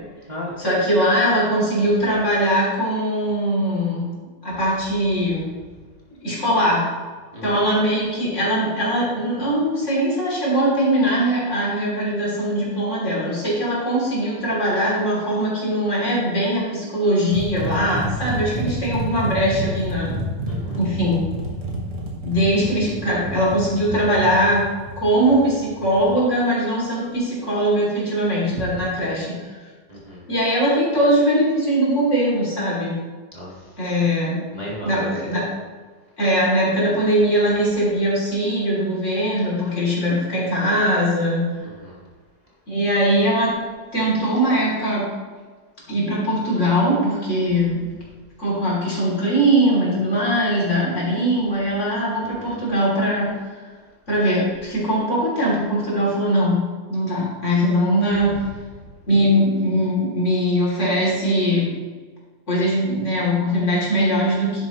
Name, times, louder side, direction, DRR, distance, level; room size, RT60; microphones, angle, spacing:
voice 1, 0.6-4.1 4.4-5.5 6.2-6.9 7.4-20.1 20.7-21.2 22.2-24.7 25.0-29.5 30.3-33.0 33.8-34.5 34.8-35.5 36.2-41.5 42.7-43.6 43.9-45.1 45.9-47.8 48.4-53.4 54.1-58.4 59.0-61.7 62.5-64.6, equal, 40° left, -5 dB, 3.2 m, -21 dB
sound 1, 17.3-26.1 28.5-28.9, right 1 dB, 45° right, 1.9 m, -29 dB
voice 2, 20.5-20.8 29.9-30.2 33.3-33.8 34.5-35.4 41.6-42.0 52.2-52.6, left 1 dB, 20° right, -6 dB, 1.8 m, -36 dB
11.0 x 9.4 x 3.0 m, 1.4 s
omnidirectional pair, 2.1 m